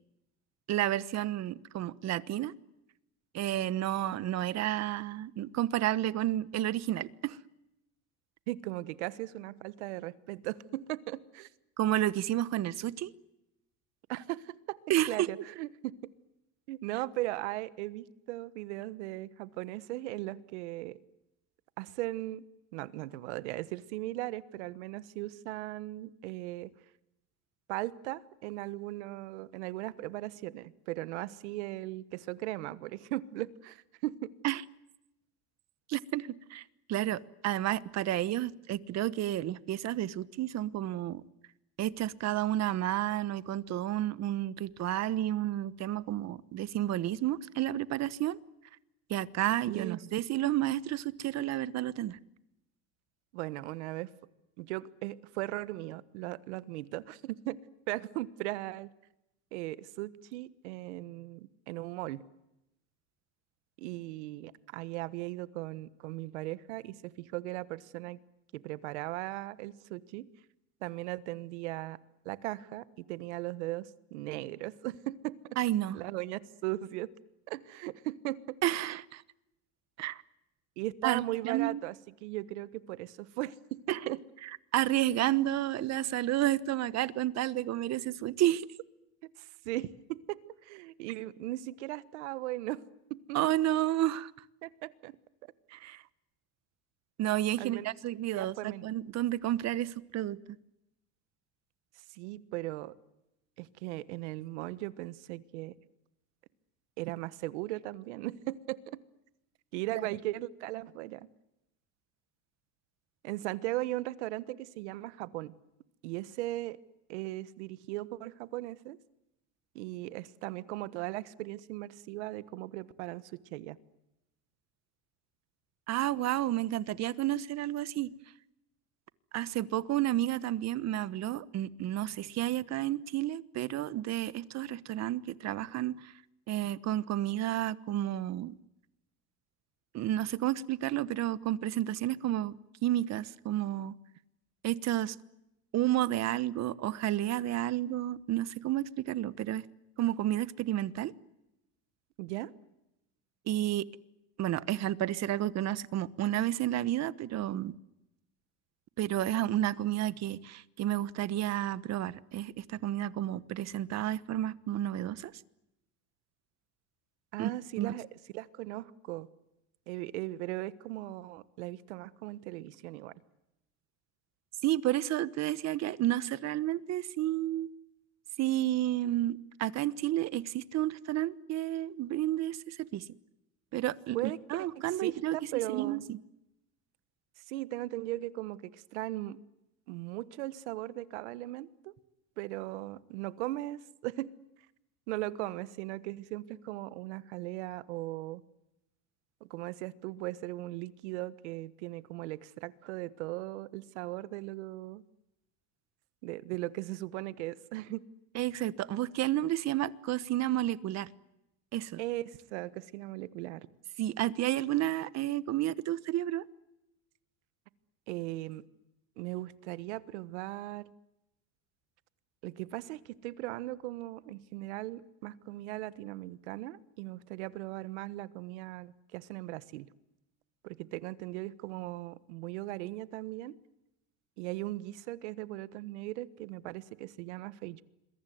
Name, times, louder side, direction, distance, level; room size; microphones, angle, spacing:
voice 1, 0.7-2.5 3.3-7.4 11.8-13.1 14.9-15.3 34.4-34.6 35.9-36.6 36.9-41.2 41.8-48.4 49.1-52.2 75.6-76.0 78.6-79.2 80.0-80.2 81.0-81.8 83.9-84.1 84.4-88.7 93.3-94.3 95.7-96.0 97.2-100.4 109.9-110.1 125.9-128.1 129.3-136.1 136.5-138.5 139.9-142.5 142.8-143.9 144.6-145.2 145.7-149.6 150.0-151.1 153.5-153.9 154.4-157.7 159.0-165.3 167.4-167.5 167.8-167.9 174.6-177.7 178.4-183.0 183.7-185.4 185.7-186.2 208.3-211.1 211.7-212.0 214.0-216.4, right 13 dB, 50° right, 1.2 m, -31 dB
voice 2, 8.5-11.5 14.1-14.8 15.1-15.9 16.7-21.0 21.8-22.4 22.7-26.7 27.7-34.3 49.7-50.1 53.3-54.1 54.6-57.6 57.9-58.9 59.5-62.2 63.8-68.2 68.5-70.3 70.8-72.0 72.2-75.3 75.9-77.1 77.5-78.6 80.8-81.9 82.2-84.2 89.4-92.8 93.1-93.4 94.6-95.2 97.6-97.9 98.3-98.8 102.1-102.9 103.6-105.7 107.0-109.0 109.7-111.3 113.2-115.5 116.0-116.8 117.1-119.0 119.7-123.8 152.2-152.5 167.3-168.1 168.3-169.3 169.9-173.1 184.1-184.4 184.8-186.1 187.5-189.4 189.9-191.9 192.4-194.3 195.1-198.4 199.4-205.0 206.2-208.0 212.0-213.7 218.1-218.6 219.2-220.9 222.4-229.9 230.6-233.6 234.4-237.8, right 17 dB, 90° right, 1.3 m, -38 dB
27.0 x 22.0 x 9.4 m
supercardioid pair, 105°, 33 cm